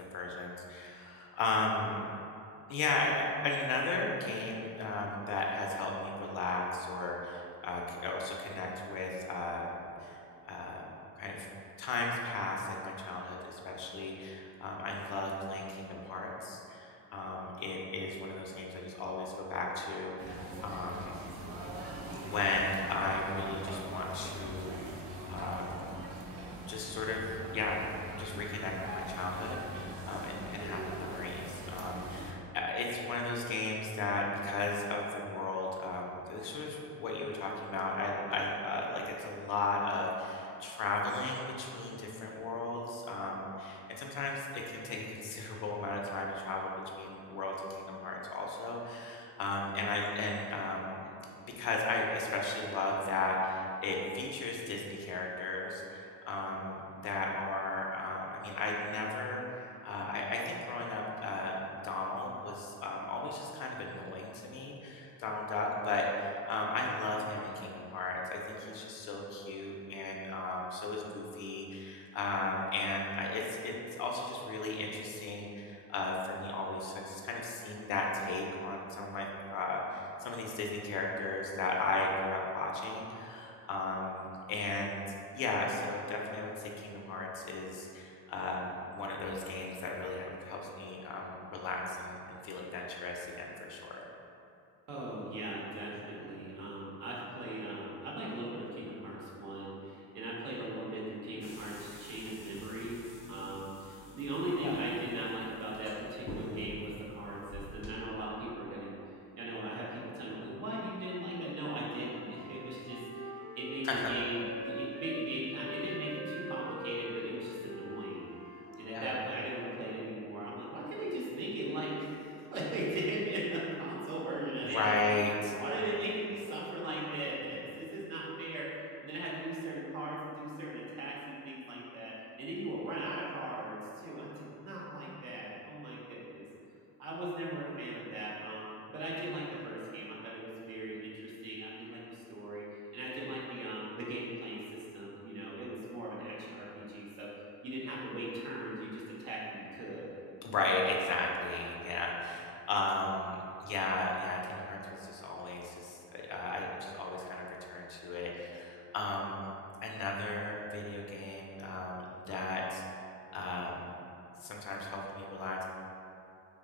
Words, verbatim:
versions. Um, yeah, another game um, that has helped me relax or uh, c- also connect with uh, um, kind of times past, like my childhood especially. Um, I love playing Kingdom Hearts. Um, it is one of those games I just always go back to um, when I really just want to um, just sort of, yeah, just reconnect with my childhood um, and, and happy memories. Um, uh, it's one of those games that, because of the world, um, this was what you were talking about. I, I uh, like it's a lot of traveling between different worlds, um, and sometimes it can take a considerable amount of time to travel between worlds in Kingdom Hearts, also. Um, and I and um, because I especially love that it features Disney characters um, that are. Um, I mean, I never. Uh, I, I think growing up, uh, Donald was um, always just kind of annoying to me, Donald Duck. But um, I love him in Kingdom Hearts. I think he's just so cute, and um, so is Goofy. Um, and I- it's it's also just really interesting uh, for me always to just kind of seeing that take on some of my uh, some of these Disney characters that I grew up watching. Um, and yeah, so definitely I would say Kingdom Hearts is um, one of those games that really help, helps me um, relax and, and feel adventurous again for sure. Oh yeah, definitely. Um, I've played um, I played a little bit of Kingdom Hearts one, and I played a little bit through Kingdom Hearts Chain of Memories. Um, the only thing I did not like about that particular game was the card system. And I know a lot of people are gonna, I know I have people telling me, "Well, why you didn't like that?" No, I didn't. It was just it made the game it made the game kind. It didn't make it too complicated, but it was just annoying. And at that point, I didn't want to play it anymore. I'm like, why can't they just make it like like they did in the console version of Halo? Right. Why are they making me suffer like this? This is not fair. And then I had to use certain cards to do certain attacks and things like that. And then you will run out of cards too. I did not like that. Oh my goodness. I was never a fan of that. Um, but I did like the first game. I thought it was very interesting. I did like the story, and I did like the um the gameplay system. You know, it was more of an action R P G, so you didn't have to wait turns. You just attack when you could. Right, exactly. Yeah. Um, yeah, yeah, Kingdom Hearts was just always just uh, I just always kind of return to it. Um, Another video game um, that um, sometimes helped me relax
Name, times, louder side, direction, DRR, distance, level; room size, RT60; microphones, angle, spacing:
voice 1, 0.0-2.0 2.7-9.7 10.0-10.2 10.4-10.8 11.2-11.5 11.8-21.2 22.2-24.9 25.3-25.8 26.7-27.8 28.2-51.1 51.6-85.0 85.3-94.0 104.6-104.7 113.8-114.1 118.8-119.2 124.6-125.6 150.4-159.5 159.8-163.0 163.3-163.8 164.4-165.6, left 3 dB, 45° left, 0 dB, 0.5 m, -36 dB
sound 1, 20.2-32.3, right 1 dB, 30° right, 0.4 m, -42 dB
voice 2, 94.9-108.9 109.4-118.3 118.8-125.0 125.6-131.2 131.4-136.4 137.0-144.6 144.9-147.3 147.6-150.1, right 1 dB, 75° right, -5 dB, 0.8 m, -39 dB
sound 2, 101.4-107.9, left 1 dB, 85° left, 0.6 m, -48 dB
Wind instrument woodwind instrument, 111.3-115.2 115.5-119.8, equal, 45° right, 1.0 m, -44 dB
2.9 x 2.1 x 2.4 m, 2.7 s
hypercardioid pair, 60°, 50 cm